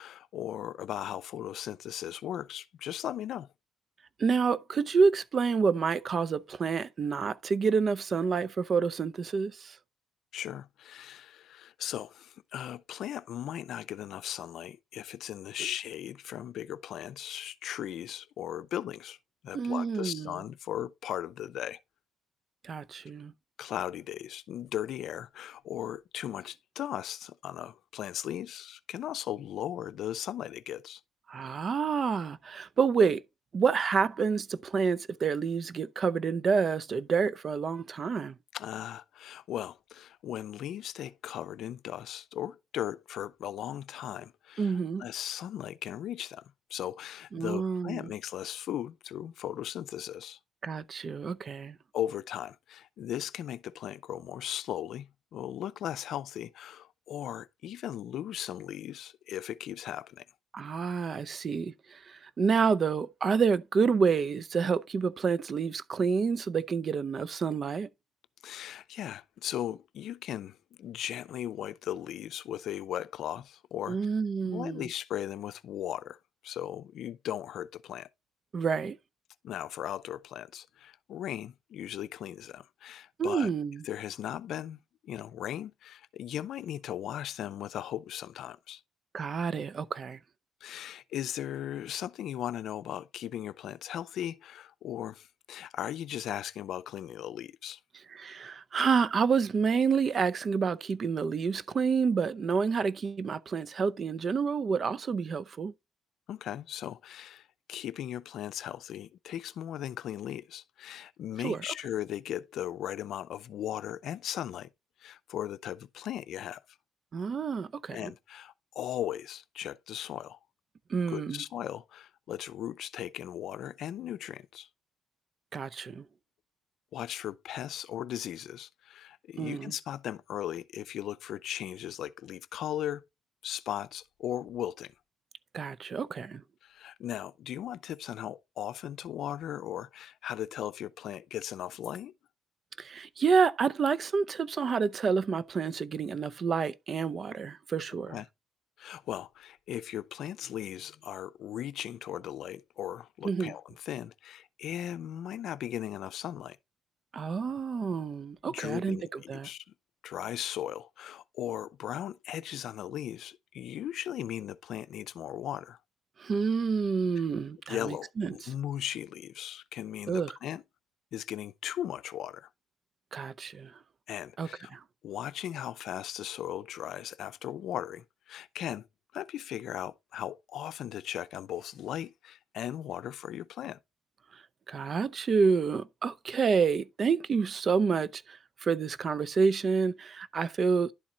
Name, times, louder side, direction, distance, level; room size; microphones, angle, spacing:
voice 1, 0.0-3.5 10.3-19.2 19.4-21.8 23.6-31.0 38.5-50.4 51.9-60.2 68.4-74.0 74.4-76.2 76.4-78.1 79.4-83.5 83.8-88.8 90.6-97.8 106.3-114.7 115.0-116.6 117.9-120.4 121.1-124.7 126.9-133.0 133.4-134.9 136.6-142.1 148.1-148.2 148.8-156.6 158.5-159.6 160.0-165.8 167.7-170.6 171.1-172.5 174.1-174.7 175.0-178.9 179.1-183.8, left 11 dB, 75° left, 0.5 m, -37 dB
voice 2, 4.2-9.8 19.5-20.4 22.6-23.3 31.3-33.2 33.5-38.3 44.6-45.0 47.3-48.1 50.6-51.8 60.5-67.9 73.9-74.9 78.5-79.0 83.2-83.9 89.1-90.2 98.1-105.7 111.4-111.6 117.1-118.1 120.9-121.4 125.5-126.1 129.4-129.7 135.5-136.4 142.8-148.2 153.2-153.5 157.1-159.0 159.3-159.5 166.2-168.4 170.1-170.4 173.1-173.7 174.4-174.8 184.3-190.9, right 5 dB, 50° right, 0.6 m, -28 dB
11.0 x 4.3 x 3.8 m
cardioid pair, 90°, 0 cm